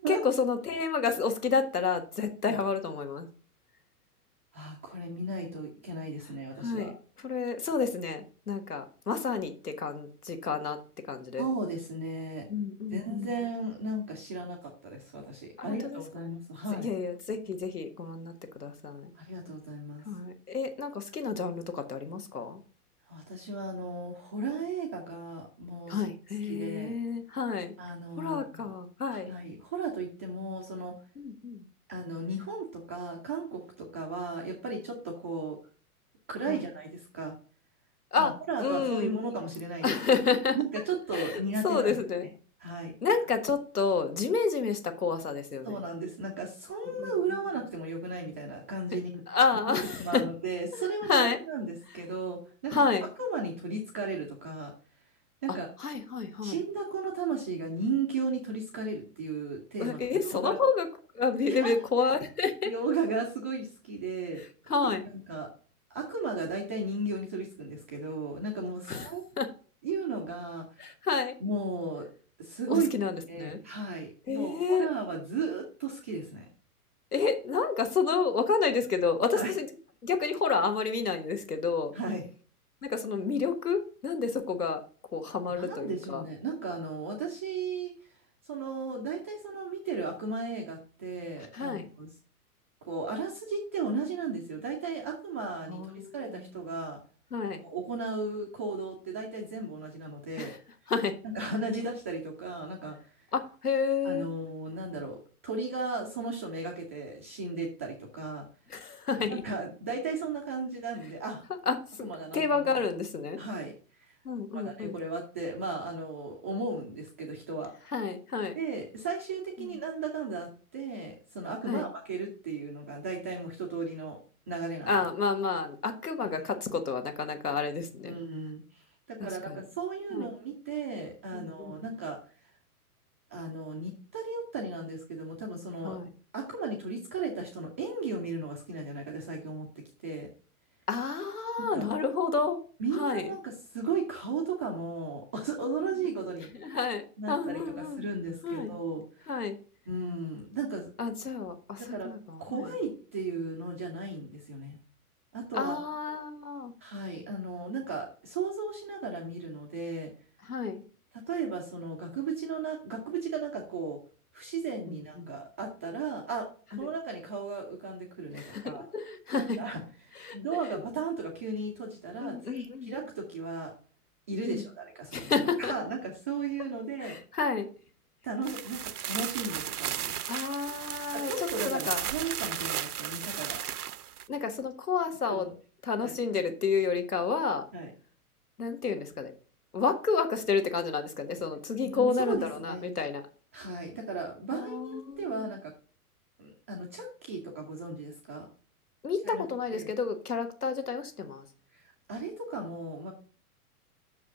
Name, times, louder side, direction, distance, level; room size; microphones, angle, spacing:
voice 1, 0.1-3.3 6.6-6.9 7.2-10.8 11.1-11.4 12.5-13.3 15.6-16.0 16.8-19.1 20.0-22.6 25.9-27.7 28.2-29.3 31.2-31.6 36.5-36.6 38.1-38.3 38.6-39.2 39.8-40.6 41.1-42.2 43.0-45.8 46.8-47.1 49.3-50.2 50.7-51.4 52.7-53.1 55.8-56.6 59.8-60.9 61.1-62.7 64.7-65.0 68.9-69.1 69.4-69.5 70.8-71.4 72.7-73.6 74.3-74.9 77.1-79.7 80.0-81.9 82.8-84.8 85.1-86.2 91.5-91.9 95.7-96.5 97.3-97.6 100.4-100.6 100.9-101.2 103.3-104.3 108.7-109.4 111.7-112.1 112.3-113.4 114.2-115.0 117.9-118.5 119.6-119.7 121.7-121.9 124.9-128.2 129.2-129.6 130.1-130.3 131.3-131.8 135.8-136.0 140.9-142.6 142.9-143.3 146.6-148.0 148.4-148.7 149.3-149.6 151.0-152.7 155.5-156.7 160.5-160.8 164.9-165.3 168.3-169.6 170.2-170.4 170.7-170.8 172.2-172.9 174.4-174.6 175.1-175.7 177.0-177.7 180.3-181.3 181.6-182.0 184.3-185.5 185.8-187.6 188.6-189.3 189.7-193.2 194.5-195.5 199.0-201.4, left 5 dB, 75° left, 1.5 m, -30 dB
voice 2, 4.5-6.9 11.4-12.5 12.9-16.9 19.1-20.1 23.1-26.1 26.5-26.9 27.8-28.7 29.1-30.9 31.9-35.6 36.3-37.4 38.2-39.9 40.5-42.0 42.6-42.9 45.6-49.2 49.6-49.7 50.0-52.8 53.2-54.7 55.4-55.7 56.4-60.0 60.3-60.6 61.5-61.7 62.6-64.4 64.9-65.5 65.9-69.2 69.8-70.7 71.4-72.1 72.4-72.9 73.3-76.4 79.3-79.5 81.9-82.2 85.5-87.9 88.4-92.1 92.9-97.0 97.6-100.5 101.2-103.1 104.0-105.2 105.4-108.4 109.2-111.4 112.0-112.7 113.4-113.7 114.0-114.1 114.5-118.0 118.6-124.2 124.5-125.0 126.2-126.4 128.0-132.2 133.3-136.0 136.3-140.3 141.6-141.9 142.8-146.8 147.2-149.3 149.9-150.9 151.8-152.1 152.4-154.8 155.3-155.8 156.8-160.1 161.1-164.0 164.3-168.8 169.4-173.7 174.3-175.3 175.6-177.2 178.2-180.2 181.1-183.6 185.3-185.5 186.0-186.2 187.7-187.9 191.8-192.9 193.5-195.7 196.4-198.5 199.2-199.4 199.7-199.9 201.7-203.1, right 3 dB, 10° right, 0.3 m, -35 dB
sound 1, 178.4-184.3, right 11 dB, 75° right, 0.6 m, -35 dB
6.2 x 4.9 x 6.4 m
figure-of-eight pair, 105°, 45 cm